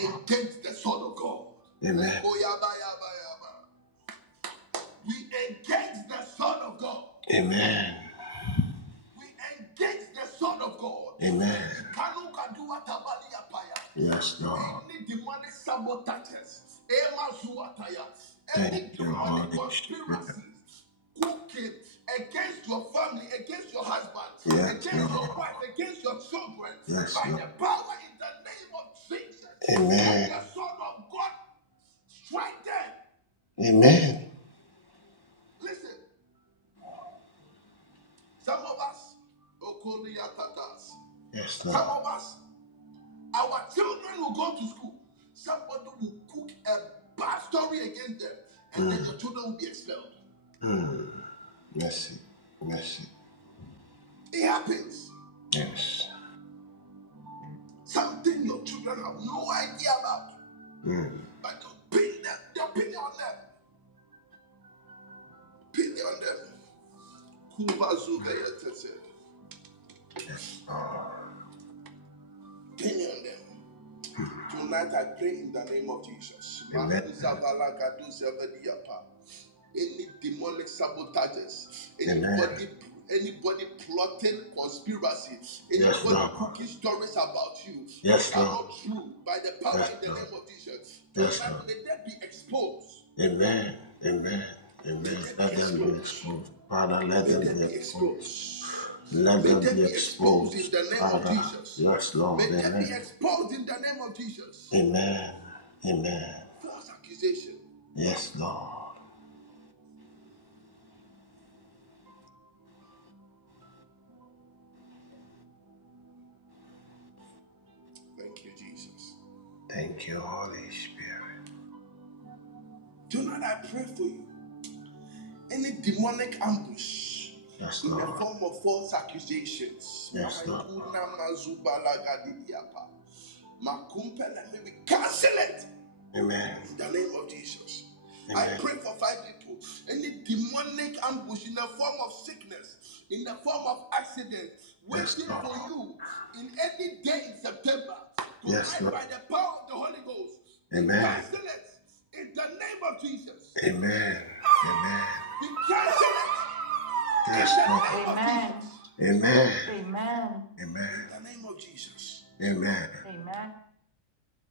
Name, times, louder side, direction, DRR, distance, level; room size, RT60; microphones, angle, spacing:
voice 1, 0.0-1.4 1.9-3.5 4.4-7.1 9.2-11.1 11.9-13.8 14.1-14.2 14.6-16.4 16.9-18.1 18.5-20.2 21.2-21.7 22.1-26.7 27.1-28.8 29.1-29.2 30.0-31.3 32.3-32.9 35.6-35.9 38.5-38.9 39.6-40.7 41.7-42.3 43.3-44.9 45.4-46.8 47.2-48.3 48.7-50.0 54.3-55.0 57.3-57.6 57.9-60.2 61.4-61.6 61.9-63.4 65.1-65.2 65.7-66.4 67.6-69.0 70.2-70.6 72.8-73.4 74.5-79.0 79.7-82.7 83.1-87.8 88.3-90.4 90.7-90.8 91.2-92.1 92.5-92.7 95.0-96.3 97.2-98.9 99.1-101.8 102.3-104.4 106.6-106.8 107.2-107.4 118.2-118.3 118.6-118.7 119.0-119.1 123.1-124.1 124.5-124.8 125.1-127.3 127.8-132.8 133.6-134.4 134.9-135.5 136.8-137.8 138.3-139.2 139.5-142.6 143.1-144.5 144.9-145.9 146.3-150.3 150.8-151.6 152.1-153.2 155.4-156.3 157.3-158.4 160.9-162.2 162.8-163.5, right 3 dB, 20° right, 7 dB, 0.7 m, -32 dB
voice 2, 1.8-2.2 7.3-8.8 11.2-12.0 14.0-14.8 18.5-18.7 19.0-19.8 20.1-20.2 24.5-25.2 25.5-25.6 26.9-27.4 29.6-30.3 33.6-34.3 36.8-37.2 41.3-41.9 48.7-49.1 50.6-52.2 52.6-53.1 53.6-53.7 55.5-56.3 60.8-61.3 68.3-68.5 70.3-70.4 70.7-71.5 74.1-74.7 76.7-77.3 82.1-82.6 85.8-86.5 88.0-88.6 89.7-90.2 91.2-91.6 93.2-94.6 94.8-97.7 97.9-98.1 98.6-100.5 101.0-101.5 101.8-102.9 104.7-106.8 108.0-109.0 119.7-121.4 127.6-128.2 130.1-131.2 136.1-136.7 138.3-138.6 144.9-145.7 146.0-146.4 148.5-148.9 150.7-151.2 153.6-155.4 157.2-157.8 159.0-159.8 160.6-161.1 162.4-163.0, left 1 dB, 25° left, 9 dB, 0.5 m, -28 dB
sound 1, 154.4-158.6, right 7 dB, 80° right, 1.4 m, -27 dB
voice 3, 157.9-158.6 159.7-160.5 163.0-163.5, right 2 dB, 40° right, 5 dB, 1.8 m, -31 dB
12.0 x 7.7 x 9.9 m, 0.65 s
omnidirectional pair, 1.4 m